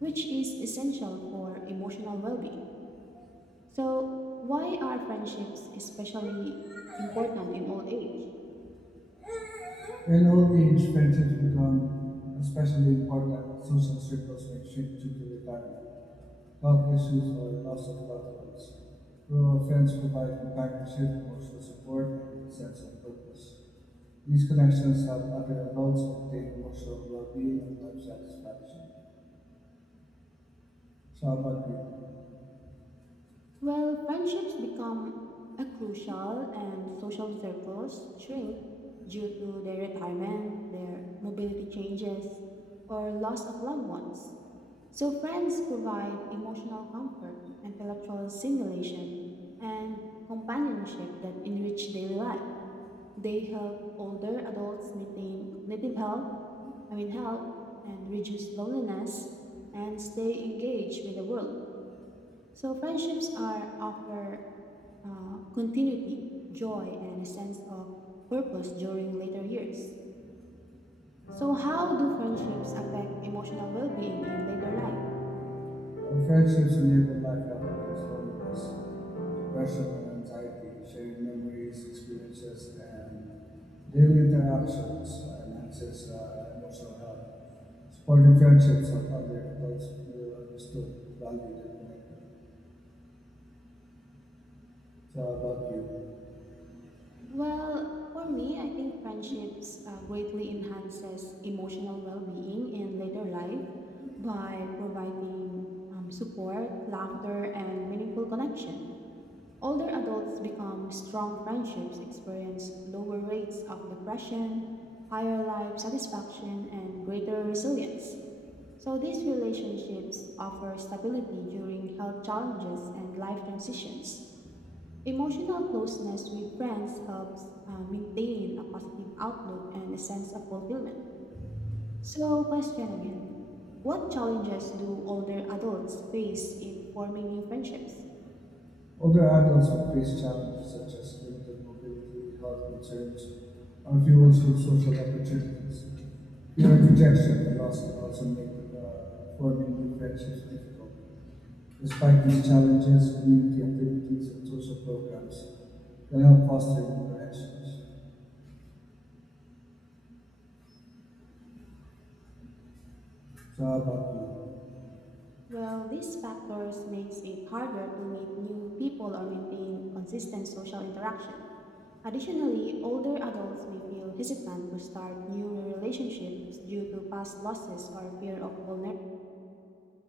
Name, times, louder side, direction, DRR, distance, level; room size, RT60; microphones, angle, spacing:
voice 1, 0.0-2.6 3.7-4.0 4.4-6.5 7.0-8.1 33.6-35.1 35.6-38.6 39.0-42.2 42.9-44.2 44.9-47.3 47.6-49.2 49.6-50.0 50.3-52.4 53.2-56.2 56.9-57.4 57.8-59.2 59.7-61.5 62.6-64.4 65.0-66.2 66.5-67.9 68.3-69.9 71.4-75.0 97.3-97.9 98.1-103.6 104.2-105.6 105.9-108.9 109.6-111.9 112.3-114.6 115.1-118.1 118.9-124.2 125.0-127.3 127.7-130.9 132.0-133.3 133.8-137.8 165.5-171.5 172.0-176.3 176.6-178.9, equal, 15° right, 0 dB, 1.5 m, -34 dB
voice 2, 6.9-7.3 9.2-11.9 12.4-13.4 13.7-15.8 16.6-18.5 19.3-21.6 21.9-22.1 22.6-22.7 23.0-23.1 24.3-26.0 26.3-28.2 28.4-28.5 31.2-31.8 38.3-38.4 76.0-77.8 78.1-78.3 79.5-81.8 82.1-83.2 83.9-87.2 88.1-89.8 90.1-90.5 90.7-90.9 91.2-91.6 91.9-92.0 95.1-95.9 131.5-131.8 139.0-143.1 143.8-145.5 146.6-150.9 151.8-154.2 154.5-155.4 156.1-157.4 163.6-164.3, equal, ahead, -3 dB, 1.0 m, -25 dB
sound 1, 71.2-79.8, equal, 75° left, 4.2 m, -37 dB
27.5 x 18.0 x 2.5 m, 2.7 s
head